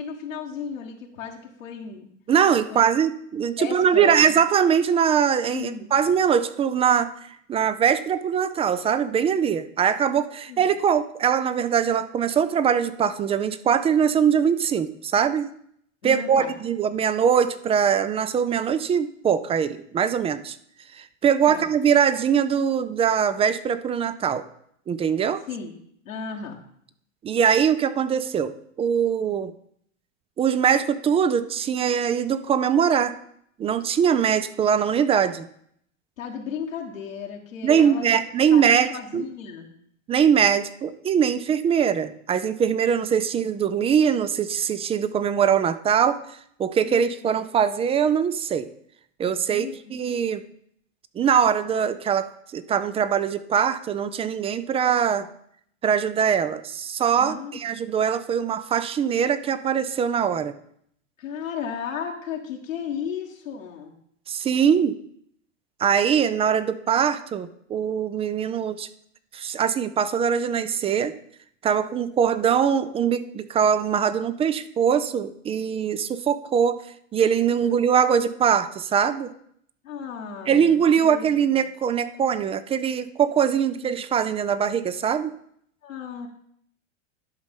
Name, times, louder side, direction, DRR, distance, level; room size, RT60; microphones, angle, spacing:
voice 1, 0.0-2.1 2.7-2.9 3.6-4.3 5.5-5.9 10.5-10.7 16.0-16.5 21.5-21.6 25.5-25.7 26.0-26.6 36.2-38.0 38.5-39.7 46.8-47.2 49.5-50.1 57.2-57.6 61.2-63.9 79.8-81.5 83.7-84.1 85.8-86.3, left 7 dB, 80° left, 0 dB, 1.5 m, -34 dB
voice 2, 2.3-7.1 7.5-15.5 16.0-20.6 20.9-24.5 24.9-25.4 27.2-29.5 30.4-33.1 33.6-35.5 37.6-39.3 40.1-46.2 46.6-48.7 49.2-50.4 51.2-55.3 55.8-60.5 64.3-65.0 65.8-68.9 69.3-71.1 71.6-76.8 77.1-79.3 80.5-85.3, right 7 dB, 15° right, 14 dB, 0.4 m, -22 dB
11.5 x 5.2 x 5.3 m, 0.70 s
hypercardioid pair, 95°, 39 cm